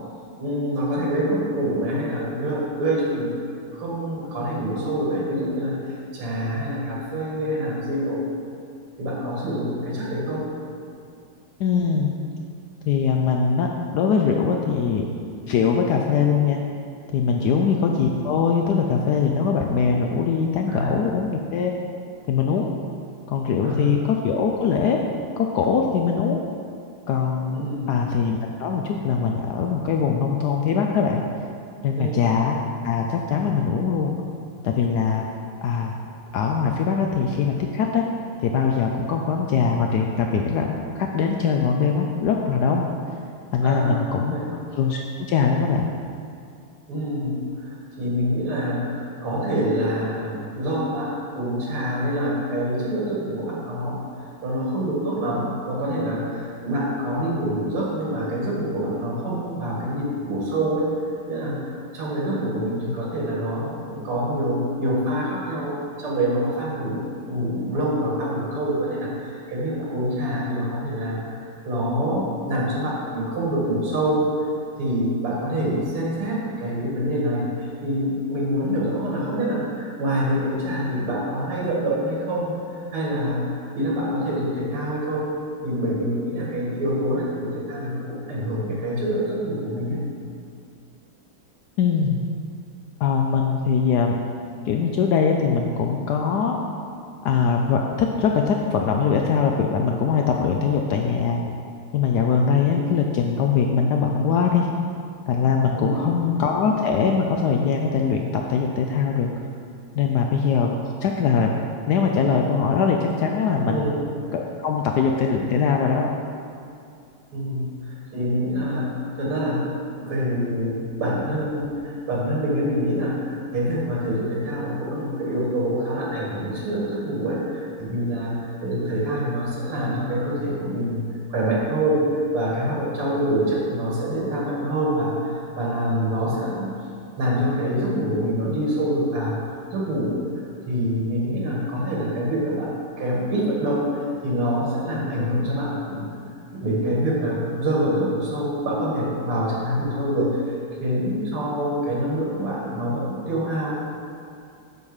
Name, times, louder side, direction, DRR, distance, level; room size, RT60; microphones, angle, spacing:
voice 1, 0.4-3.4 3.7-8.2 9.0-10.4 17.4-17.6 20.7-21.0 23.6-23.9 27.5-28.0 32.0-32.2 43.6-44.0 44.3-44.4 46.9-51.1 51.3-60.8 61.3-61.5 61.9-67.0 67.3-74.5 74.8-85.3 85.6-90.0 105.8-106.0 113.7-113.9 117.3-118.9 119.2-119.6 120.0-131.0 131.3-136.7 137.2-139.4 139.7-142.7 143.0-146.0 146.5-150.6 150.8-153.7, equal, 75° right, -5 dB, 2.6 m, -26 dB
voice 2, 11.6-12.1 12.9-15.0 15.5-16.6 17.1-21.7 22.3-22.7 23.3-25.0 25.4-26.4 27.1-27.6 27.9-31.2 31.8-34.1 34.6-35.3 35.6-36.0 36.3-38.0 38.4-42.9 43.5-44.4 44.7-45.9 91.8-92.2 93.0-94.1 94.7-96.6 97.2-101.4 101.9-104.7 105.3-109.3 109.9-110.7 111.0-111.5 111.9-113.9 114.3-116.1, left 6 dB, 85° left, 2 dB, 0.9 m, -22 dB
7.9 x 7.1 x 4.9 m, 2.5 s
omnidirectional pair, 2.4 m